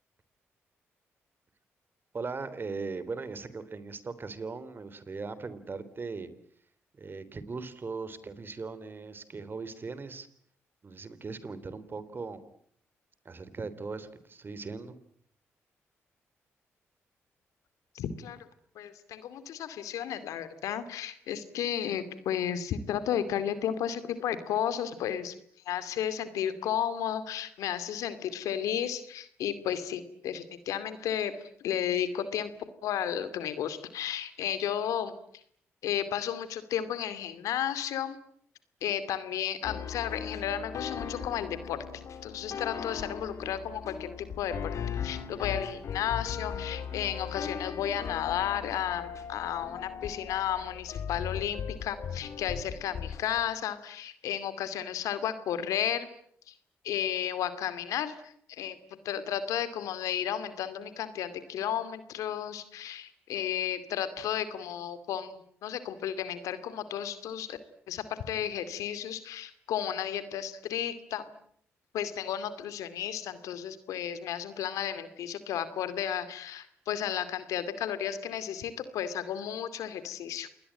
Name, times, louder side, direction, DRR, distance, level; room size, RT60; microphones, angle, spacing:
voice 1, 2.1-6.3 6.9-10.3 10.8-12.4 13.2-15.0, right 4 dB, 40° right, 15 dB, 3.4 m, -39 dB
voice 2, 17.9-18.5 18.8-25.4 25.7-32.5 32.8-35.1 35.8-38.2 38.8-41.8 42.2-44.5 45.0-56.1 56.5-56.6 56.8-58.8 59.0-67.6 67.9-71.3 71.9-80.5, left 10 dB, 85° left, 13 dB, 2.4 m, -33 dB
sound 1, 39.6-53.4, left 7 dB, 65° left, 3.4 m, -38 dB
28.0 x 20.0 x 8.9 m, 0.64 s
cardioid pair, 65°, 5 cm